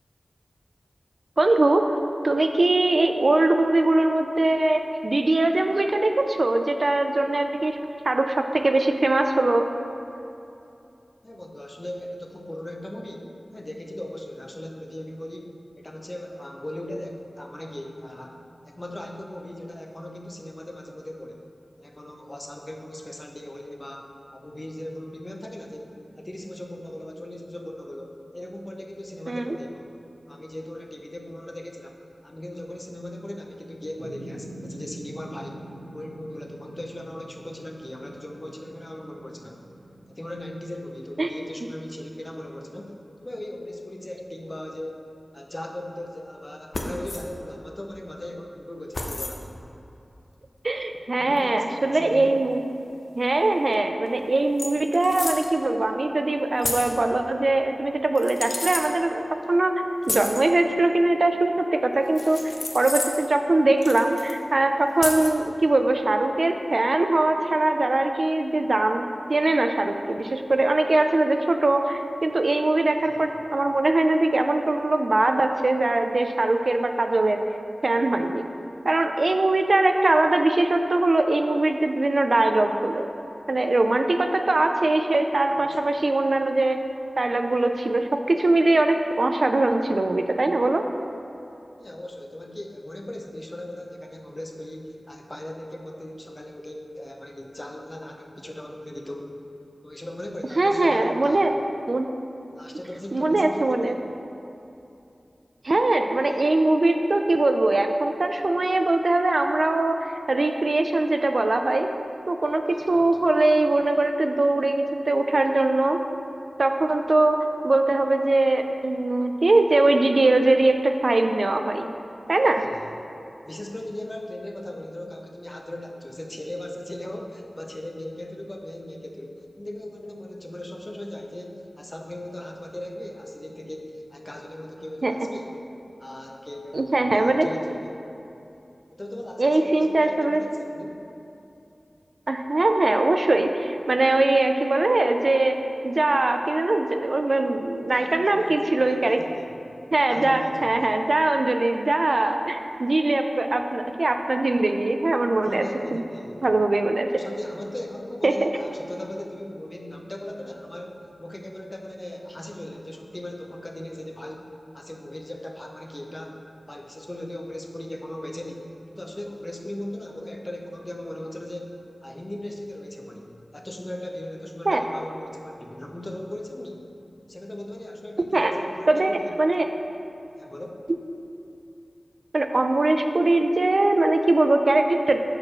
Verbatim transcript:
বন্ধু, তুমি কি এই ওল্ড মুভিগুলোর মধ্যে ডিডিএলজে মুভিটা দেখেছো, যেটার জন্য আর কি শাহরুখ সব থেকে বেশি ফেমাস হলো? হ্যাঁ বন্ধু, আসলে এটা তো খুব পুরোনো একটা মুভি। হ্যাঁ দেখেছি তো অবশ্যই। আসলে যদি আমি বলি, এটা হচ্ছে আহ, বলিউডের এক- আহ, মানে কি আহ, একমাত্র আইকন মুভি যেটা এখনো কিন্তু সিনেমাতে মাঝে মধ্যে পড়ে। এখনো আহ, শাহরুখের কোনো স্পেশাল ডে হলে বা মুভির যে কোনো প্রিমিয়ার থাকে না, যে তিরিশ বছর পূর্ণ হলো বা চল্লিশ বছর পূর্ণ হলো, এরকম করলে কিন্তু সিনেমাতে হুম। পড়ে। আমি যেহেতু ওটা টিভিতে পুরোনো দেখেছিলাম, আমি কিন্তু যখনই সিনেমাতে পড়ি না, আমি কিন্তু গিয়ে একবার দেখে আসি। আচ্ছা, যে সিনেমার ভাই ওই মুভিগুলো তখন তো আসলে আমরা অনেক ছোট ছিলাম, কি আমরা তো জন্ম ছিলাম কিনা আমার মনে পড়ছে না। আই ওটা নাইনটিজ এর মুভি, তো ওই এজের সময় আমি ছিলাম কিনা মনে পড়ছে না। তবে ওই অমরেশ পুরীর যে অ্যাক্টিং বা যে আহ, যা করতো যে- বা আমরা ওই যে dialogue গুলো, আমার তো মানে মাথায় এখন ঘুরঘুর করছে কি বলা। তুমি কি হ্যাঁ, দেখেছো আসলে সিনেমা? এই মু- হ্যাঁ হ্যাঁ, মানে এই মুভিটা, মানে কি বলবো, আমি যদি আহ, ব- বলো যে তুমি যেটা বললে যে আসলে আমাদের কখনো জন্মই হয়েছিল কিনা, এটা আসলে সত্যি কথা, কিন্তু পরবর্তীতে যখন দেখলাম, আহ, তখন কি বলবো, শাহরুখের ফ্যান হওয়া ছাড়া যারা আর কি, যে জান চেনে না শাহরুখকে, বিশেষ করে অনেকে আছে না যে ছোট, কিন্তু এই মুভি দেখার পর আমার মনে হয় না যে এমন কোনো লোক বাদ আছে যারা যে শাহরুখের বা কাজলের ফ্যান হয়নি। কারণ এই মুভিটার একটা আলাদা বিশেষত্ব হলো এই মুভির যে বিভিন্ন ডায়লগ গুলো, মানে রোমান্টিকতা তো আছে, সে তার পাশাপাশি অন্যান্য যে ডায়লগ গুলো ছিল সবকিছু মিলিয়ে অনেক অসাধারণ ছিল মুভিটা, তাই না বলো? হ্যাঁ অবশ্যই। তোমার কি মনে পড়ে সেই দৃশ্যটার কথা, যেখানে অমরেশ পুরী আর পায়রাদেরকে প্রত্যেকদিন সকালে উঠে আহ, মানে কি চাল না ধান কিছুটা আমাকে উঠে দিত? তো এসব মনে পড়ে? তারপর হ্যাঁ সে হ্যাঁ, মনে মনে লাস্টে তো সে মনে কিডনি আছে, মনে আছে। হ্যাঁ, মানে এই মুভির তো কি বলবো, এখনকার সময়ে বলতে হবে আমরাও রিক্রিয়েশন যেটা বলা হয়, তো কোনো কিছু হলেই মনে করে একটু দৌড়ে কিছুতে ওঠার জন্য, তখন তো বলতে হবে যে উম, কি যে ওই ডিডিএলজেরই একটা ফাইভ নেওয়া হয়, তাই না? হ্যাঁ হ্যাঁ। বিশেষ করে যদি আমরা ট্রেনের কথা বলি, ধরো কাউকে তুমি হাত ধরে টানছো, সে ছেলে বাসা ছেলে হোক বা ছেলে মেয়েকে তুলুক বা মেয়ে মেয়েকে তুলুক, দেখবে ওখানে না মনে হচ্ছে মানে সবসময় যায় যে আর সামনের মতো হাত পাতিয়ে রাখবে, আর সেদিক থেকে আর কাজলের মতো কেউ একজন হ্যাঁ আসবে আর ওকে হ্যাঁ হ্যাঁ, হাত মানে ধরে তুলবে। তবে তোমার লাস্টে এই সেই সিনটা সিনটা আসলে, কেমন লেগেছে বন্ধু? হ্যাঁ হ্যাঁ অবশ্যই, মানে ওই কি বলে যে, যা কি যেন, যে- ওই ম- নায়িকার নাম কি ছিল ওই ক্যারেক্টার? হ্যাঁ যা, কাজল কাজল। হ্যাঁ হ্যাঁ, যা অঞ্জলি যা, জিলে আপনার কি আপনার জিন্দেগি, হ্যাঁ আমার মনে হ্যাঁ আছে, খুব একদম, হ্যাঁ। ভালোভাবে মনে আছে। তো সত্যি আমার তো এখন খুব মানে আহ, সত্যি কথা বলতে, তুমি মুভির নামটা বলাতে না আমার মুখে কেমন একটা মানে হাসি চলে এলো, যে সত্যি মানে তখনকার দিনে যে যে ভাই আসে মুভির যে একটা ভাগ, মানে কি একটা ভাই, বিশেষ করে যদি অমরেশ পুরী এখনো বেঁচে নেই, কিন্তু আসলে অমরেশ পুরীর মতো না কোনো একটা এখনো অব্দি আমার মনে হচ্ছে না যে আহ, হিন্দি ইন্ডাস্ট্রিতে রয়েছে বলে। এত সুন্দর একটা বিরল, এত সুন্দর একটা হ্যাঁ রোল করেছে, মানে বিভিন্ন রকম তো রোল করেছে উনি। সেক্ষেত্রে বলতে পারি আসলে হ্যাঁ, ডিডিএলজে এমন একটা তবে মুভি। মানে হ্যাঁ বলো। মানে অমরেশ পুরীর যে, মানে কি বলবো, ক্যারেক্টার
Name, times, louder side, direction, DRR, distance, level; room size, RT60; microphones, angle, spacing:
voice 1, 1.4-1.9 2.2-7.8 8.0-9.7 29.3-29.6 41.2-41.3 50.6-52.6 53.2-59.2 59.5-77.4 77.8-78.4 78.8-83.1 83.5-86.8 87.2-90.9 100.6-101.5 101.9-102.1 103.1-103.9 105.6-111.9 112.3-116.0 116.6-121.9 122.3-122.6 135.0-135.1 136.7-137.5 139.4-140.4 142.3-149.2 149.9-156.0 156.4-157.1 158.2-158.5 174.7-174.8 178.3-178.5 178.9-179.1 179.4-179.7 182.3-185.3, right 2 dB, 60° right, 6 dB, 0.3 m, -22 dB
voice 2, 11.2-18.4 18.6-21.4 21.8-29.9 30.3-35.7 35.9-39.6 40.1-42.9 43.2-45.1 45.3-49.6 51.2-52.4 73.0-73.3 85.6-85.8 91.8-99.3 99.8-101.4 102.5-104.1 106.1-106.4 112.7-113.1 122.6-122.7 123.4-135.5 136.0-138.1 138.9-141.0 147.9-149.7 150.1-151.0 155.5-156.5 157.1-166.4 166.7-171.7 172.0-176.9 177.3-179.4 180.4-180.8, left 1 dB, 30° left, 1 dB, 0.7 m, -38 dB
sound 1, 34.0-40.4, right 1 dB, 80° right, 0.7 m, -44 dB
sound 2, 46.7-47.2 48.9-49.4 51.4-51.5 53.7-53.8 54.1-54.2 54.6-55.5 56.6-57.0 58.1-58.9 60.0-60.4 62.1-63.3 63.8-64.4 65.0-65.4, left 2 dB, 70° left, 0.5 m, -31 dB
4.8 x 4.6 x 6.1 m, 2.7 s
wide cardioid pair, 70°, 0 cm